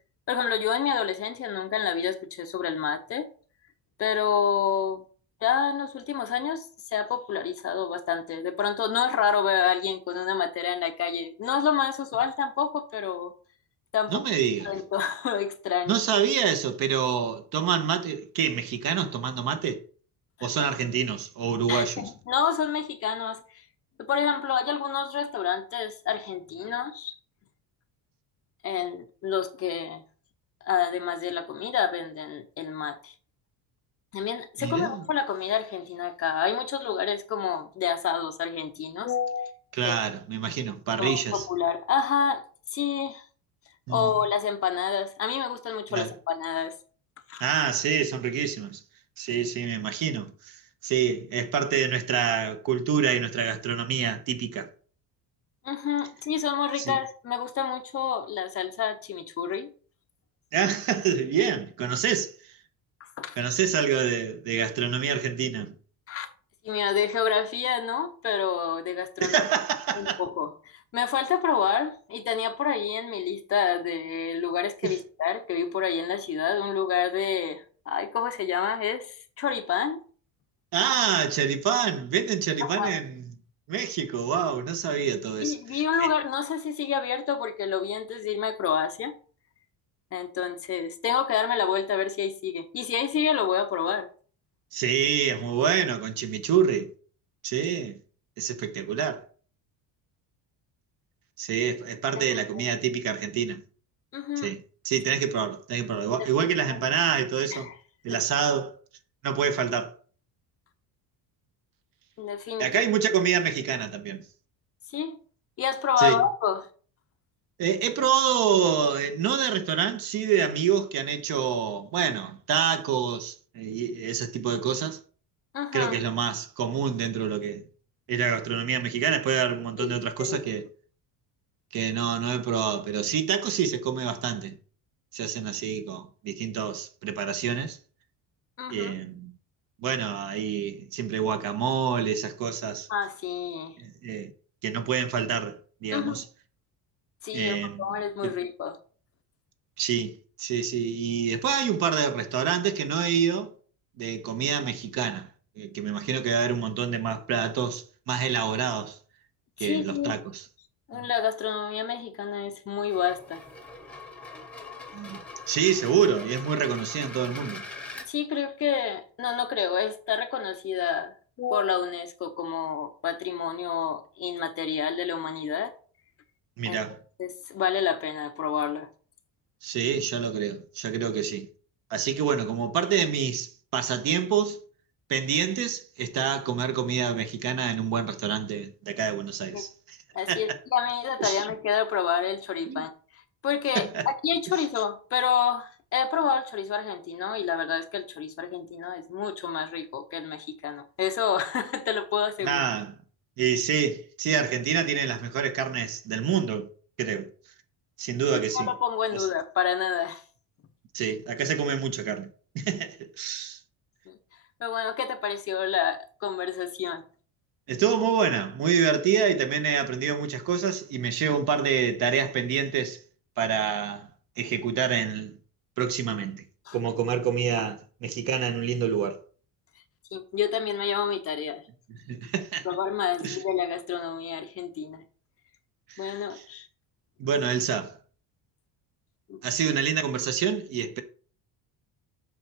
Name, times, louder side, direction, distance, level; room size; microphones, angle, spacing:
voice 1, 0.3-3.3 4.0-5.0 5.4-6.6 6.9-13.3 13.9-14.2 14.6-16.0 20.4-20.5 21.7-23.4 24.0-27.2 28.6-30.0 30.6-33.1 34.1-39.5 39.8-40.0 41.0-42.4 42.7-43.2 43.9-46.7 47.3-47.4 55.6-59.7 63.0-63.5 66.1-66.3 66.6-69.4 70.0-70.5 70.9-80.0 82.6-82.9 85.4-89.1 90.1-94.1 102.2-102.3 102.5-102.6 104.1-104.5 106.2-106.3 106.7-106.8 107.5-107.7 108.1-108.2 112.2-112.8 114.9-115.2 115.6-116.6 125.5-125.9 129.8-130.4 138.6-138.9 142.9-143.7 145.9-146.2 147.2-148.8 159.6-160.1 160.9-163.4 168.1-171.1 171.4-175.7 176.7-176.8 177.2-178.9 189.5-189.6 190.1-192.9 193.4-202.6 208.5-210.2 214.1-214.2 214.6-217.0 226.7-226.8 230.1-231.6 232.6-235.0 236.0-236.7 239.3-239.4, left 8 dB, 35° left, 0.5 m, -28 dB
voice 2, 14.1-14.7 15.9-19.8 20.4-22.0 34.6-35.0 39.7-41.5 43.9-44.1 45.9-46.1 47.4-48.8 49.2-50.6 50.8-54.7 56.8-57.0 60.5-62.3 63.4-65.7 69.2-70.2 74.8-75.0 80.7-83.2 83.7-86.1 94.7-96.9 97.4-98.0 98.4-99.3 101.4-103.6 104.4-107.7 108.0-108.7 109.2-109.9 112.6-114.2 116.0-116.2 117.6-125.0 125.7-127.6 128.1-130.7 131.7-134.5 135.1-137.8 138.7-139.3 139.8-142.9 143.8-144.3 144.6-146.2 147.3-147.9 148.2-148.3 149.8-150.1 150.4-153.5 154.0-155.3 155.6-159.0 159.6-160.4 164.9-167.6 176.6-177.0 179.6-181.5 181.9-184.6 185.1-190.0 190.3-190.4 191.2-191.4 192.7-192.8 193.7-194.0 202.4-203.0 203.4-206.7 207.0-207.3 208.0-208.7 209.1-209.3 210.9-212.3 212.5-213.6 217.7-223.0 223.4-224.1 224.4-225.4 225.8-226.4 226.7-229.2 231.9-232.7 233.2-233.4 235.9-236.0 236.3-236.4 237.2-237.9 239.4-241.0, right 8 dB, 55° right, 1.1 m, -27 dB
sound 1, 162.8-168.1, left 3 dB, 5° left, 0.9 m, -42 dB
7.5 x 3.4 x 6.0 m
cardioid pair, 170°, 41 cm